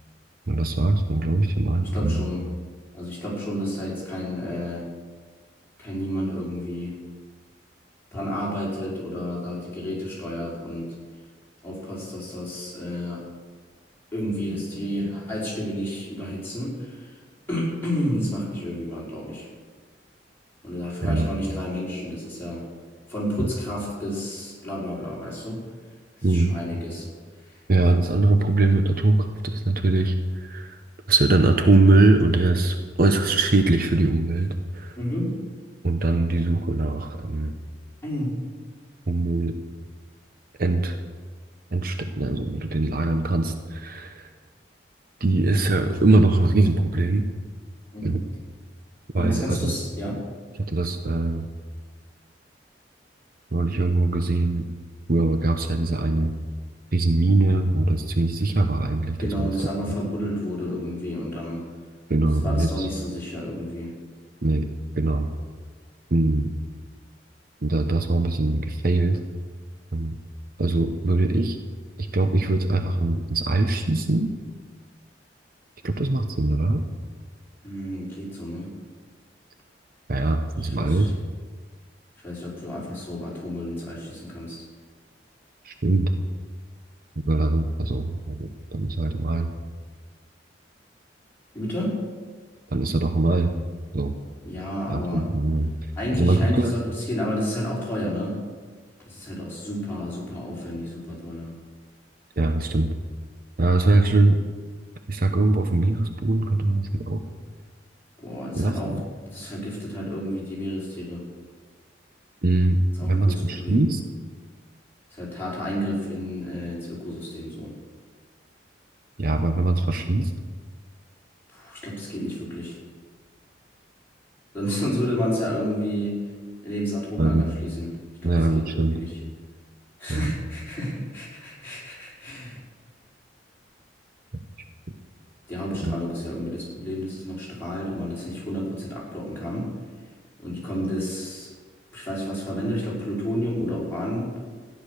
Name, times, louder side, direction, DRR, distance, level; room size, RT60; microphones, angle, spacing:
voice 1, 0.5-2.3 21.0-21.3 23.4-23.5 26.2-26.6 27.7-30.1 30.4-30.8 31.1-35.0 35.8-37.5 39.1-39.5 40.6-41.0 41.7-44.3 45.2-47.3 48.0-48.2 49.1-49.7 50.7-51.4 53.5-54.7 55.1-56.3 56.9-59.5 62.1-62.9 64.4-64.7 65.0-65.3 66.1-66.5 67.6-69.2 69.9-70.1 70.6-71.6 72.0-74.3 75.8-76.8 80.1-81.1 85.6-86.1 87.3-89.5 92.7-93.5 93.9-94.1 94.9-95.7 96.1-96.8 102.4-102.9 103.6-104.4 105.1-107.2 108.5-109.0 112.4-114.0 119.2-120.3 127.2-127.4 128.2-129.0 130.1-130.3 135.8-136.0, right 2 dB, 55° right, 7 dB, 0.9 m, -22 dB
voice 2, 1.8-2.5 2.9-4.8 5.8-7.0 8.1-11.0 11.6-13.2 14.1-17.2 17.5-19.5 20.6-22.7 23.1-25.6 26.2-27.1 27.4-27.6 35.0-35.4 38.0-38.4 47.9-48.2 49.1-50.2 59.2-61.7 62.4-63.9 77.6-78.7 80.6-81.1 82.2-84.6 91.5-92.0 94.4-95.3 96.0-98.4 99.1-101.5 108.2-109.0 109.3-111.2 112.9-113.8 115.1-117.7 121.5-122.8 124.5-126.2 126.6-127.9 128.2-129.1 130.0-132.6 135.5-139.7 140.4-141.5 141.9-144.4, equal, 10° left, -6 dB, 5.2 m, -31 dB
14.0 x 10.5 x 6.6 m, 1.5 s
head